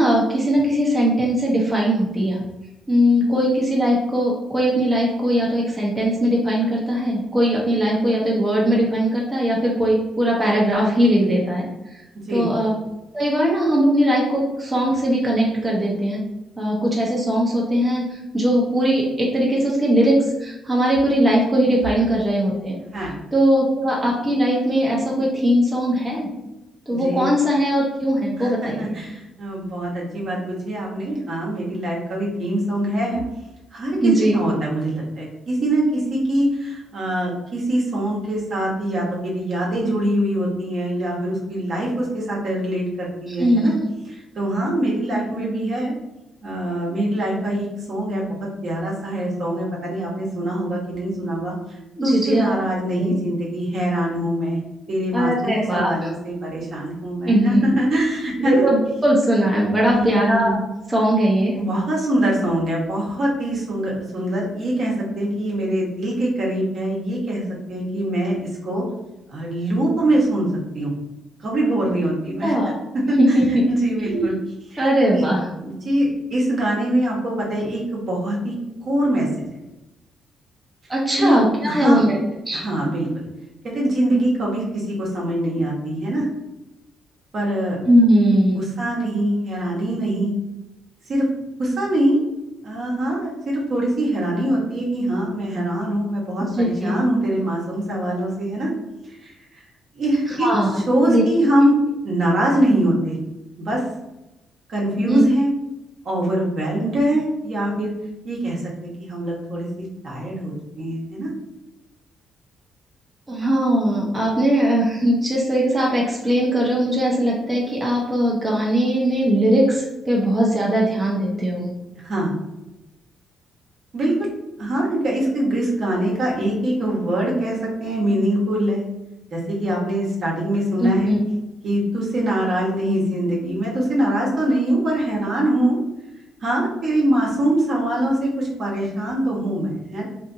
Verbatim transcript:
अ, किसी न किसी सेंटेंस से डिफाइन होती है। उम, कोई किसी लाइफ़ को कोई अपनी लाइफ़ को या तो एक सेंटेंस में डिफाइन करता है, कोई अपनी लाइफ़ को या तो एक वर्ड में डिफाइन करता है या फिर कोई पूरा पैराग्राफ ही लिख देता है। तो जी, अ, कई बार ना हम अपनी लाइफ़ को सॉन्ग से भी कनेक्ट कर देते हैं। अ, कुछ ऐसे सॉन्ग्स होते हैं जो पूरी एक तरीके से उसके लिरिक्स हमारी पूरी लाइफ़ को ही डिफाइन कर रहे होते हैं। हाँ, तो क्या आपकी लाइफ़ में ऐसा कोई थीम सॉन्ग है? तो वो जी। कौन-सा है और क्यों है? वो बताइए। अ, बहुत अच्छी बात पूछी है आपने। हाँ, मेरी लाइफ़ का भी थीम सॉन्ग है। हर किसी जी। का होता है मुझे लगता है। किसी न किसी की अ, किसी सॉन्ग के साथ या तो फिर यादें जुड़ी हुई होती हैं या फिर उसकी लाइफ़ उसके साथ रिलेट करती है, है ना? हुँ। तो हाँ, मेरी लाइफ़ में भी है। अ, मेरी लाइफ़ का ही एक सॉन्ग है, बहुत प्यारा-सा है सॉन्ग है, पता नहीं आपने सुना होगा कि नहीं सुना होगा। जी, तुझसे जी, आप नाराज़ नहीं बताइए। ज़िंदगी हैरान हूँ मैं, तेरे अरे मासूम वाह! सवालों से परेशान हूँ मैं। है ये ना? तो बिल्कुल सुना है, बड़ा प्यारा हुँ। सॉन्ग है ये। बहुत सुंदर सॉन्ग है, बहुत ही सुंग सुंदर। ये कह सकते हैं कि ये मेरे दिल के करीब है, ये कह सकते हैं कि मैं इसको अ, लूप में सुन सकती हूँ, कभी बोर नहीं होती मैं। अच्छा। जी, बिल्कुल। अरे जी, वाह! जी, इस गाने में आपको पता है एक बहुत ही कोर मैसेज है अच्छा, कि क्या है वो हाँ, मैसेज? हाँ, बिल्कुल। कहते हैं ज़िंदगी कभी किसी को समझ नहीं आती, है ना? पर हुँ। गुस्सा नहीं, हैरानी नहीं, सिर्फ़ गुस्सा नहीं अ, हाँ, सिर्फ़ थोड़ी-सी हैरानी होती है कि हाँ, मैं हैरान हूँ, मैं बहुत जी, जी। परेशान हूँ तेरे मासूम सवालों से, है ना? इह इट हाँ, शोज़ कि बेसिकली हम नाराज़ नहीं होते, बस हुँ, कन्फ्यूज़ हैं, ओवरवेल्म्ड हैं या फिर ये कह सकते हैं कि हम लोग थोड़े-से टायर्ड हो चुके हैं, है ना? हाँ, आपने अ, जिस तरीके से आप एक्सप्लेन कर रहे हो मुझे ऐसा लगता है कि आप अ, गाने में लिरिक्स पे बहुत ज़्यादा ध्यान देते हो। हाँ, बिल्कुल। हाँ, ग इस इस गाने का एक-एक वर्ड कह सकते हैं मीनिंगफुल है। जैसे कि आपने स्टार्टिंग में हुँ, सुना है हुँ। कि तुझसे नाराज़ नहीं ज़िंदगी, मैं तुझसे नाराज़ तो नहीं हूँ पर हैरान हूँ। हाँ, तेरे मासूम सवालों से कुछ परेशान तो हूँ मैं, है ना?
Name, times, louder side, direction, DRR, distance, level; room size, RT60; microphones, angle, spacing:
voice 1, 0.0-2.4 2.9-11.7 12.3-12.7 13.1-16.2 16.6-18.0 18.3-22.8 23.3-26.3 26.9-28.8 34.0-34.3 43.4-43.7 52.0-52.5 53.0-53.2 55.1-55.9 57.2-57.6 58.4-60.6 60.9-61.6 72.4-72.7 73.2-73.4 74.0-74.3 74.8-75.5 80.9-82.2 82.5-82.6 87.9-88.7 96.5-97.0 100.4-100.7 101.1-101.2 105.1-105.2 113.3-121.7 130.8-131.2, equal, 15° right, -4 dB, 0.8 m, -19 dB
voice 2, 26.9-27.3 28.4-33.2 33.7-43.8 44.1-45.9 46.4-51.5 52.0-54.6 54.9-58.7 59.8-60.5 61.6-68.8 69.3-70.5 70.7-70.9 71.4-74.3 74.7-75.2 75.6-78.5 78.8-79.4 81.2-81.4 81.6-82.0 82.5-83.3 83.6-86.3 87.3-87.8 88.5-90.3 91.1-91.3 91.6-92.2 92.6-98.7 99.2-99.3 99.9-100.5 100.7-101.8 102.0-103.2 103.6-103.8 104.7-105.5 106.0-107.9 108.2-111.3 122.0-122.3 123.9-124.3 124.6-128.8 129.3-131.1 131.6-135.8 136.4-140.0, right 1 dB, 55° right, -4 dB, 1.0 m, -23 dB
2.7 x 2.5 x 2.5 m, 0.96 s
cardioid pair, 90°, 0 cm